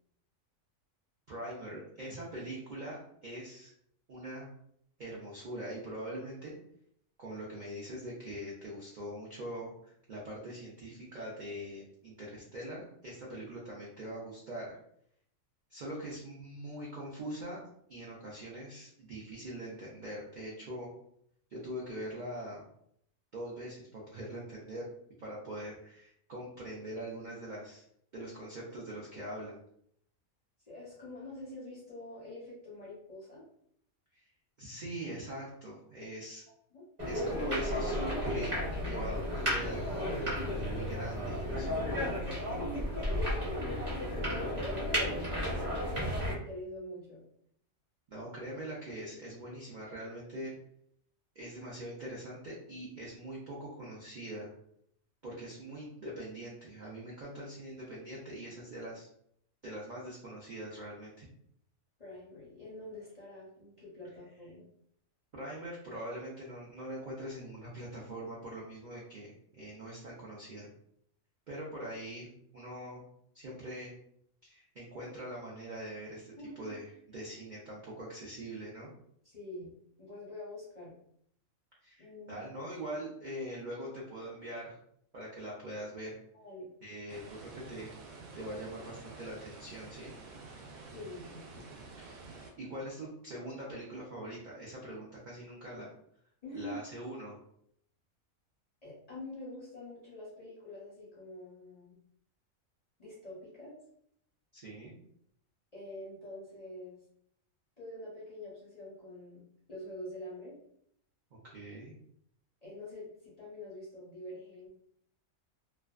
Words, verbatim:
Primer, esa película es una hermosura y probablemente con lo que me dices de que te gustó mucho la parte científica de Interstellar, esta película también te va a gustar. Solo que es muy confusa y en ocasiones difícil de entender. De hecho, yo tuve que verla dos veces para poderla entender y para poder comprender algunas de las de los conceptos de los que hablan. Sí, es como, no sé si has visto el efecto mariposa, Sí, exacto. Es, ¿no? es como ese sol que, que va a ocurrir algo muy grande y no se puede ver. Sí, me interesa mucho. No, créeme la que es, es buenísima. Realmente es demasiado interesante y es muy poco conocida porque es muy independiente. A mí me encanta el cine independiente y esa es de las, de las más desconocidas realmente. Primary. ¿En dónde estará? ¿En qué plataforma? Primer probablemente no, no la encuentres en ninguna plataforma por lo mismo de que eh, no es tan conocida. Pero por ahí uno siempre encuentra la manera de ver este tipo de, de cine tan poco accesible, ¿no? Sí, pues voy a buscar. Mm, Dale, no, igual eh, luego te puedo enviar para que la puedas ver. Dale. Eh, yo creo que te, te va a llamar bastante la atención, ¿sí? Sí, sí, sí. ¿Y cuál es tu segunda película favorita? Esa pregunta casi nunca la, la hace uno. Eh, a mí me gustan mucho las películas así como distópicas. Sí. Eh, entonces, tuve una pequeña obsesión con los Juegos del Hambre. Ok. Eh, no sé si también has visto Divergente.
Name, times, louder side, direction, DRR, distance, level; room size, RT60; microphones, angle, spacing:
voice 1, 1.3-3.7 4.1-4.5 5.0-6.6 7.2-14.8 15.7-17.6 17.9-21.0 21.5-22.6 23.3-24.9 25.2-27.8 28.1-29.6 34.1-34.2 34.6-36.4 37.0-38.5 38.8-39.8 40.4-41.8 48.1-50.5 51.4-54.5 55.2-59.1 59.6-61.3 65.3-70.7 71.5-73.0 73.3-73.9 74.4-78.9 81.8-84.8 85.1-86.2 86.8-88.0 88.3-90.1 92.0-92.3 92.6-95.9 96.5-97.4 104.5-104.9 111.3-111.9, right 1 dB, 65° right, -5 dB, 0.4 m, -43 dB
voice 2, 30.7-33.5 36.7-36.8 42.5-42.9 43.9-46.0 46.2-47.2 62.0-64.7 76.3-76.8 79.2-79.7 80.0-80.9 82.0-82.5 86.3-86.7 90.9-91.5 96.4-96.8 98.8-102.0 103.0-103.8 105.7-107.0 107.8-109.4 109.7-110.6 112.6-114.7, left 1 dB, 45° left, -7 dB, 0.5 m, -46 dB
sound 1, 37.0-46.3, equal, 35° right, 1.0 m, -33 dB
sound 2, 87.1-92.5, right 3 dB, 85° right, 1.0 m, -49 dB
2.4 x 2.2 x 2.3 m, 0.70 s
omnidirectional pair, 1.4 m